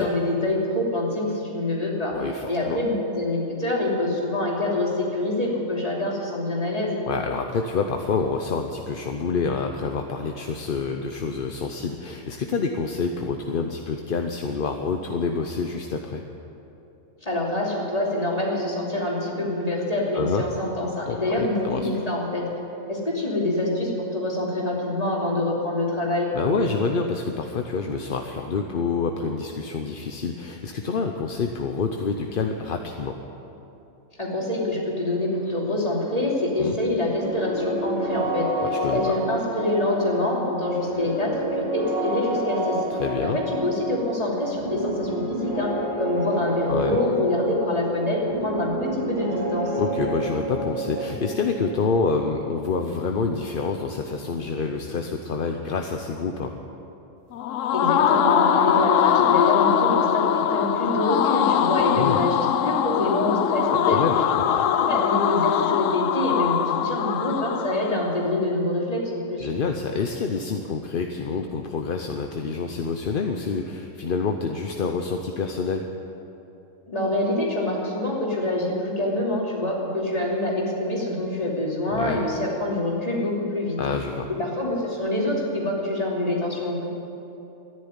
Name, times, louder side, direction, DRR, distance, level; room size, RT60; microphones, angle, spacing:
voice 1, 0.0-2.1 2.5-7.0 17.2-22.4 22.9-26.3 34.2-38.5 38.9-42.8 43.2-49.7 57.7-64.0 64.8-69.5 76.9-83.8 84.4-86.9, left 1 dB, 30° left, -4 dB, 3.1 m, -25 dB
voice 2, 2.1-2.8 7.1-16.2 20.1-20.4 21.1-22.0 26.3-33.2 36.6-36.8 38.7-39.1 42.9-43.4 46.7-47.0 49.8-56.5 61.8-62.2 63.7-64.7 69.4-75.8 81.8-82.2 83.8-84.3, left 5 dB, 50° left, 4 dB, 0.8 m, -27 dB
Ice Giant Sneezing Fit, 37.1-54.7, right 1 dB, 30° right, 3.5 m, -30 dB
sound 1, 57.3-68.2, left 10 dB, 75° left, 0.9 m, -22 dB
13.5 x 11.0 x 9.8 m, 2.9 s
omnidirectional pair, 1.4 m